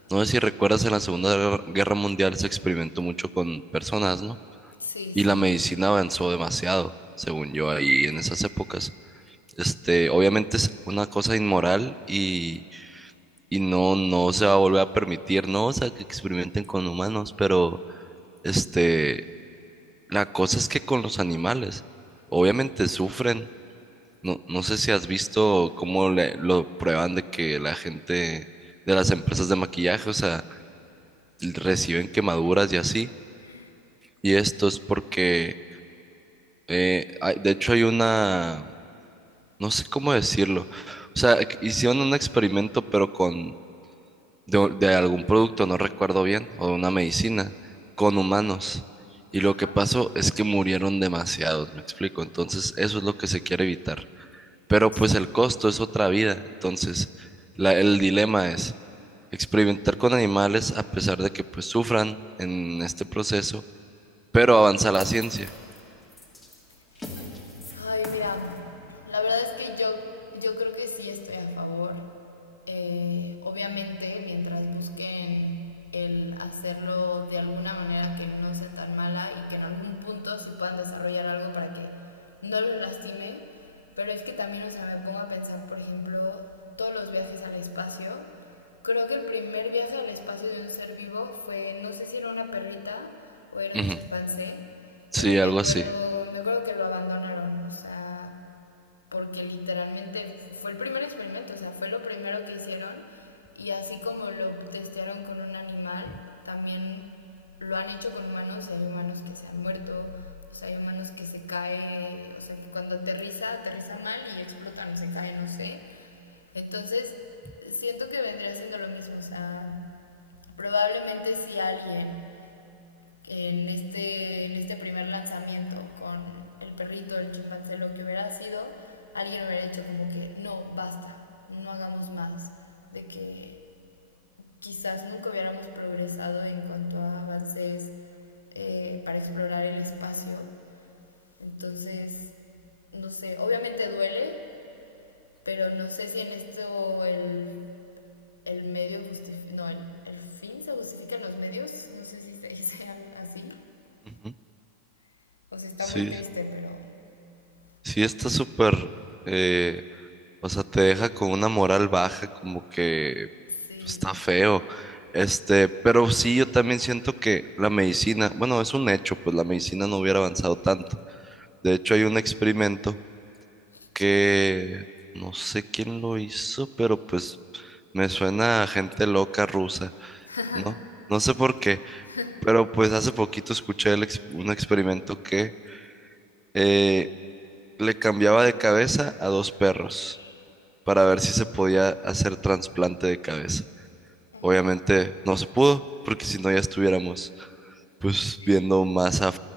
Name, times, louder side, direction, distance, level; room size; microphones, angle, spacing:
voice 1, 0.1-4.4 5.2-6.9 7.2-8.9 9.6-13.1 13.5-18.0 18.4-19.2 20.1-21.8 22.3-23.4 24.2-28.4 28.9-30.6 31.4-33.1 34.2-35.5 36.7-38.7 39.6-43.5 44.5-47.5 48.0-48.8 49.3-54.0 54.3-57.3 57.6-58.7 59.3-63.6 64.3-65.5 93.7-94.0 95.1-95.8 154.2-154.3 155.8-156.1 157.8-158.9 159.3-159.8 160.4-163.3 163.8-170.8 171.6-173.0 174.0-174.8 175.1-180.2 180.6-180.7 181.1-182.0 182.4-185.9 186.5-187.1 187.8-190.2 190.9-193.6 194.4-197.5 198.0-199.4, right 2 dB, 10° right, 0.3 m, -24 dB
voice 2, 4.8-5.6 33.4-33.7 49.3-49.8 54.9-55.0 67.1-67.2 67.7-72.2 72.7-83.5 84.0-86.5 86.8-88.4 88.8-94.7 95.2-98.4 99.1-103.3 103.6-107.1 107.6-116.1 116.5-117.2 117.6-120.1 120.6-122.5 123.2-133.6 134.6-138.1 138.5-140.5 141.4-142.4 142.9-144.4 145.5-147.8 148.5-153.7 155.5-157.0 163.5-164.2 173.7-173.9 180.3-180.9 182.1-182.4 190.1-190.4 194.3-194.5 198.4-198.5, left 4 dB, 85° left, 0.7 m, -32 dB
sound 1, 64.9-71.2, left 2 dB, 10° left, 2.9 m, -43 dB
15.5 x 12.0 x 6.9 m
figure-of-eight pair, 90°, 0 cm